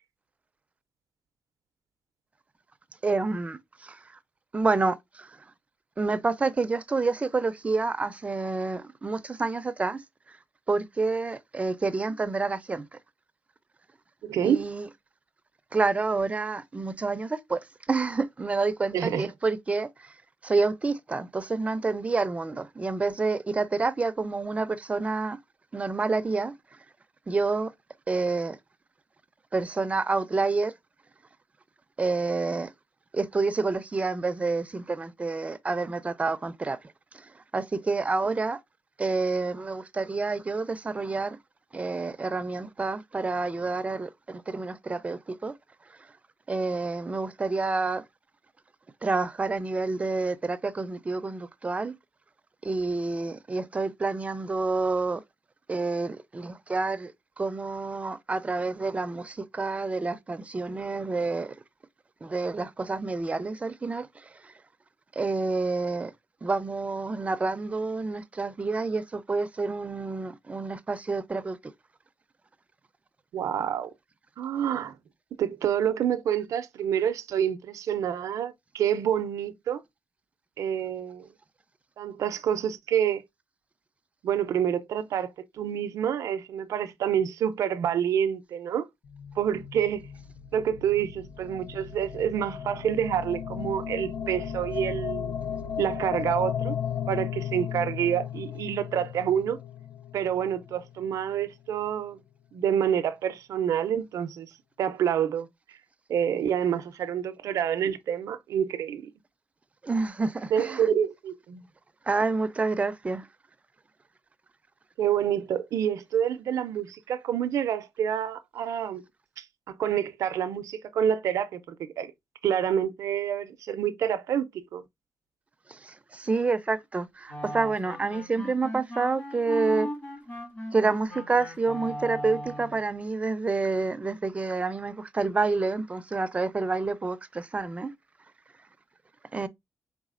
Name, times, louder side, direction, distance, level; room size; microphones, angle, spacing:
voice 1, 3.0-4.0 4.5-5.3 6.0-10.0 10.7-12.9 14.4-14.9 15.7-17.6 17.9-19.9 20.4-25.4 25.7-26.6 27.3-27.7 28.1-28.6 29.5-30.7 32.0-32.7 33.1-36.8 37.5-38.6 39.0-41.4 41.7-45.5 46.5-48.0 49.0-51.9 52.6-55.2 55.7-57.1 57.4-61.5 62.2-64.1 64.4-64.5 65.2-66.1 66.4-71.6 109.8-110.9 112.1-113.3 125.7-129.9 130.7-137.9 139.3-139.5, right 3 dB, 25° right, 0.4 m, -28 dB
voice 2, 14.2-14.6 18.9-19.3 73.3-73.9 74.4-75.0 75.4-79.8 80.6-81.3 82.0-83.2 84.2-85.3 85.6-88.9 89.4-90.0 90.5-95.4 95.8-96.8 97.1-99.6 100.1-102.2 102.5-104.5 104.8-105.5 106.1-109.1 110.5-111.6 115.0-119.0 119.4-119.5 119.8-122.1 122.4-124.8, right 9 dB, 80° right, 0.4 m, -27 dB
sound 1, 89.0-101.3, left 8 dB, 70° left, 0.4 m, -35 dB
sound 2, 127.3-132.8, equal, 30° left, 2.0 m, -37 dB
4.0 x 3.5 x 2.4 m
cardioid pair, 95°, 5 cm